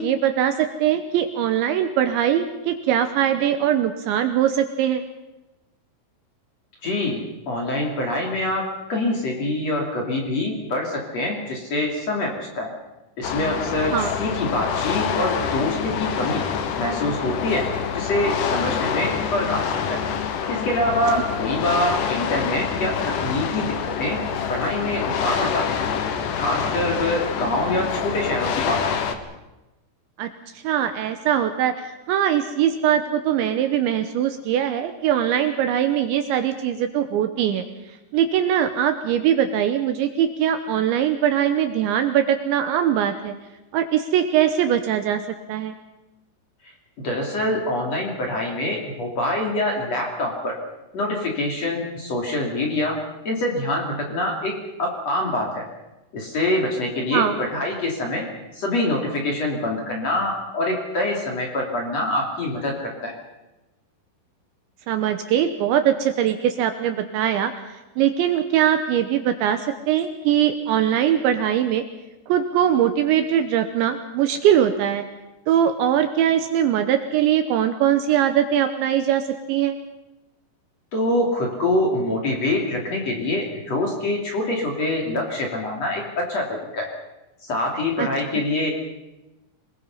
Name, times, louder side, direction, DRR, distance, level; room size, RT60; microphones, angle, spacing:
voice 1, 0.0-5.1 13.9-14.1 30.2-30.3 30.6-37.6 38.1-43.3 43.7-45.2 45.5-45.7 57.1-57.3 64.9-67.5 68.0-71.8 72.3-75.0 75.5-79.8 88.0-88.1 88.3-88.4, right 10 dB, 75° right, 8 dB, 2.9 m, -21 dB
voice 2, 6.8-12.7 13.2-16.4 16.8-20.0 20.5-24.2 24.5-25.9 26.3-28.8 46.6-46.7 47.0-50.6 50.9-53.0 53.2-55.6 56.1-58.3 58.5-63.1 80.9-86.9 87.4-88.7, left 1 dB, 40° left, 0 dB, 3.3 m, -25 dB
sound 1, 13.2-29.2, left 7 dB, 90° left, 1.8 m, -26 dB
26.0 x 21.0 x 5.6 m, 1.0 s
omnidirectional pair, 6.0 m